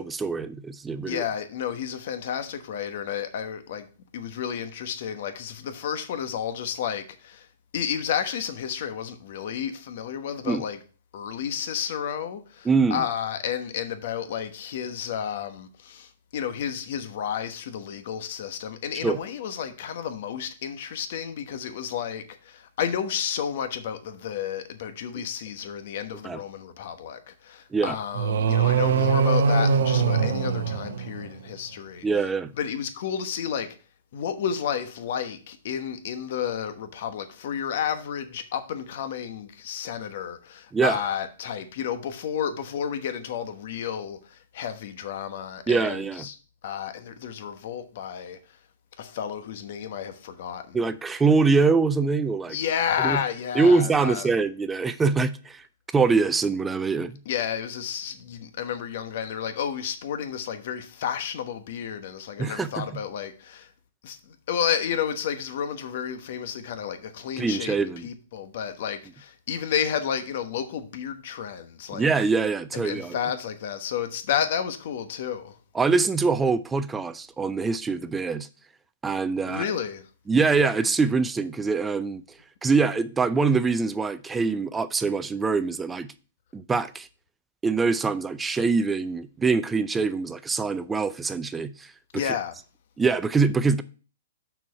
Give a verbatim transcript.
the story. It's you know, really yeah, no, he's a fantastic writer, and I, I like it was really interesting. Like, cause the first one is all just like it, it was actually some history I wasn't really familiar with about mm. like early Cicero, mm. uh, and and about like his. Um, you know, his his rise through the legal system. And in sure. a way, it was, like, kind of the most interesting because it was, like, I know so much about the, the about Julius Caesar and the end of the yeah. Roman Republic. Yeah. Um, you know, I know more about that than just about any other time period in history. Yeah, yeah. But it was cool to see, like, what was life like in, in the Republic for your average up-and-coming senator yeah. uh, type, you know, before before we get into all the real... heavy drama. Yeah, and, yeah. Uh, and there, there's a revolt by a fellow whose name I have forgotten. Like Claudio or something, or like yeah, they all, yeah. They all sound the same, you know, like Claudius and whatever. You know. Yeah, it was this. I remember a young guy, and they were like, "Oh, he's sporting this like very fashionable beard," and it's like I never thought about like. Well, you know, it's like because the Romans were very famously kind of like a clean-shaven people, but like even they had like you know local beard trends, like yeah, yeah, yeah, totally and fads like that. So it's that that was cool too. I listened to a whole podcast on the history of the beard, and uh, really, yeah, yeah, it's super interesting because it, um, because yeah, it, like one of the reasons why it came up so much in Rome is that like back in those times, like shaving, being clean-shaven was like a sign of wealth, essentially. Because, yeah, yeah, because it because.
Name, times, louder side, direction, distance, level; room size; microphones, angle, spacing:
voice 1, 0.0-1.2 10.4-10.6 12.6-13.0 19.0-19.2 25.2-25.3 26.2-26.4 27.7-28.0 32.0-32.5 40.7-41.0 45.7-46.3 50.7-52.6 53.0-53.2 53.5-55.6 55.9-57.1 62.4-62.9 67.4-68.1 71.9-73.1 75.7-78.5 79.0-79.7 80.3-82.2 82.6-86.1 86.5-87.1 87.6-92.4 93.0-93.8, right 4 dB, 10° right, 0.4 m, -24 dB
voice 2, 1.0-3.9 4.1-7.5 7.7-10.8 11.1-32.1 32.6-33.7 34.1-46.3 46.6-48.4 49.0-50.8 52.5-54.3 57.2-63.7 64.0-72.1 72.7-75.6 79.5-80.1 92.1-92.5, left 8 dB, 60° left, 1.1 m, -31 dB
sound 1, 28.1-31.5, right 5 dB, 75° right, 0.8 m, -22 dB
6.0 x 4.6 x 5.6 m
hypercardioid pair, 140°, 0 cm